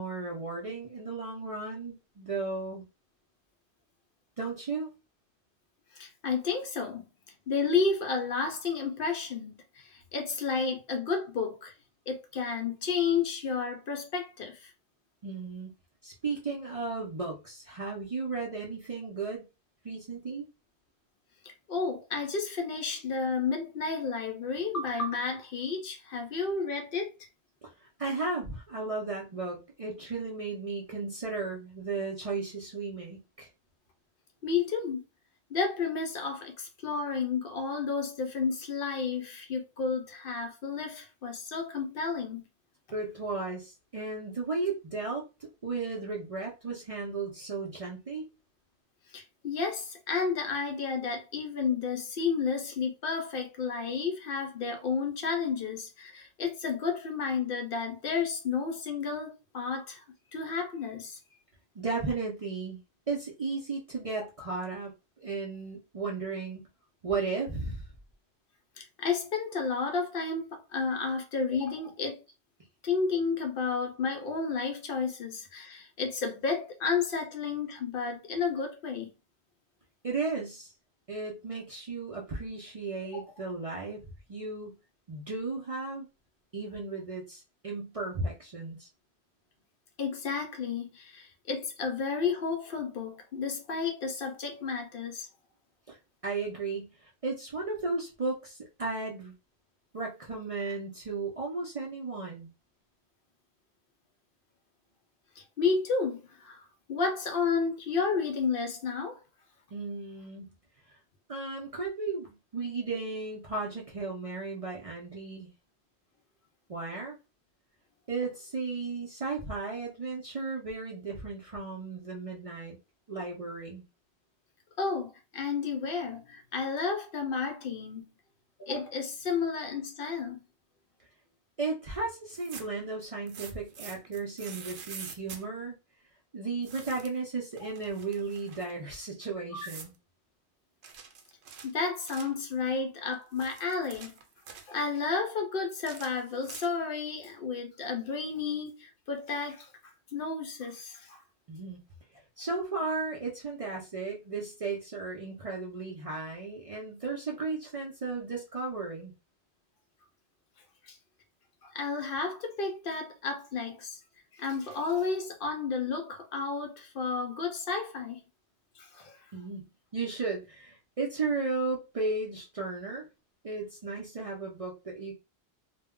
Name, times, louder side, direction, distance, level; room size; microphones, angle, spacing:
voice 1, 0.0-2.9 4.4-4.9 15.2-15.7 16.0-19.4 19.8-20.5 27.6-33.5 42.9-48.3 61.7-62.8 63.1-66.6 67.0-67.9 80.0-80.7 81.1-84.8 85.1-86.1 86.5-88.9 95.9-96.0 96.2-99.3 99.9-102.5 109.7-110.5 110.9-111.0 111.3-115.5 116.7-117.2 118.1-122.8 123.1-123.8 131.6-135.7 136.3-139.9 151.5-151.8 152.4-159.1 169.3-173.1 173.4-175.1, right 3 dB, 45° right, 0.5 m, -35 dB
voice 2, 5.9-7.0 7.5-11.7 12.1-14.7 21.4-27.1 34.4-35.0 35.5-42.5 49.1-60.0 60.3-61.2 64.2-64.3 68.8-72.2 72.8-79.1 83.1-83.3 90.0-95.3 105.4-109.2 124.8-128.1 128.6-130.4 137.6-137.7 139.5-139.7 141.6-144.2 144.7-151.2 160.8-161.0 161.6-164.0 164.3-168.2 168.8-169.2, left 5 dB, 65° left, 0.7 m, -32 dB
sound 1, 132.2-132.8 133.3-135.4 136.6-137.2 137.5-138.7 139.6-140.0 140.8-142.4 143.1-144.7 145.7-147.0, right 6 dB, 75° right, 0.8 m, -46 dB
2.1 x 2.1 x 3.5 m
omnidirectional pair, 1.1 m